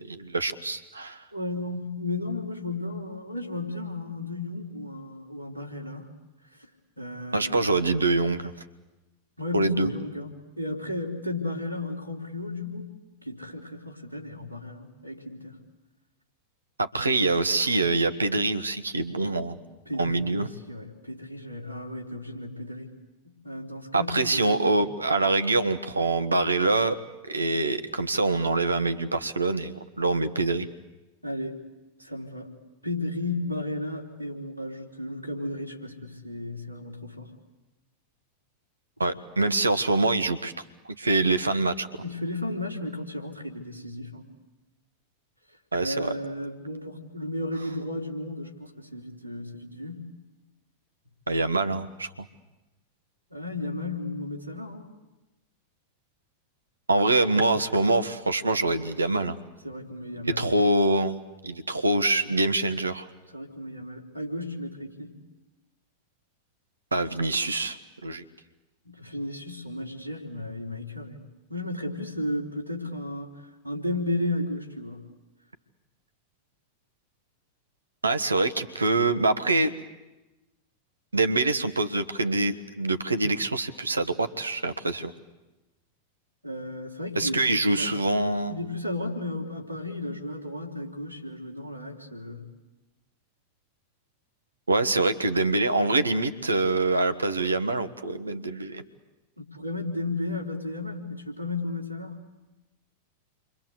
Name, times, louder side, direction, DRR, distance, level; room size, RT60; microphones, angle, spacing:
voice 1, 0.0-1.2 7.3-8.5 9.5-9.9 16.8-19.6 20.0-20.5 23.9-27.0 27.3-30.7 39.0-40.5 40.8-41.9 45.7-46.1 51.3-52.3 56.9-59.4 60.2-63.1 66.9-68.2 78.0-79.8 81.1-85.1 87.1-88.6 94.7-98.8, right 2 dB, 80° right, 9 dB, 1.5 m, -25 dB
voice 2, 1.3-6.1 7.0-7.7 9.4-12.9 13.2-15.6 19.9-22.9 23.2-24.8 31.2-31.6 32.0-32.5 32.8-37.3 42.0-44.3 45.8-50.1 53.3-54.8 59.6-60.4 63.3-65.2 68.9-75.0 86.4-87.9 88.5-92.5 99.4-102.2, left 2 dB, 85° left, 1 dB, 3.8 m, -34 dB
29.0 x 24.0 x 8.3 m, 1.1 s
figure-of-eight pair, 90°, 0 cm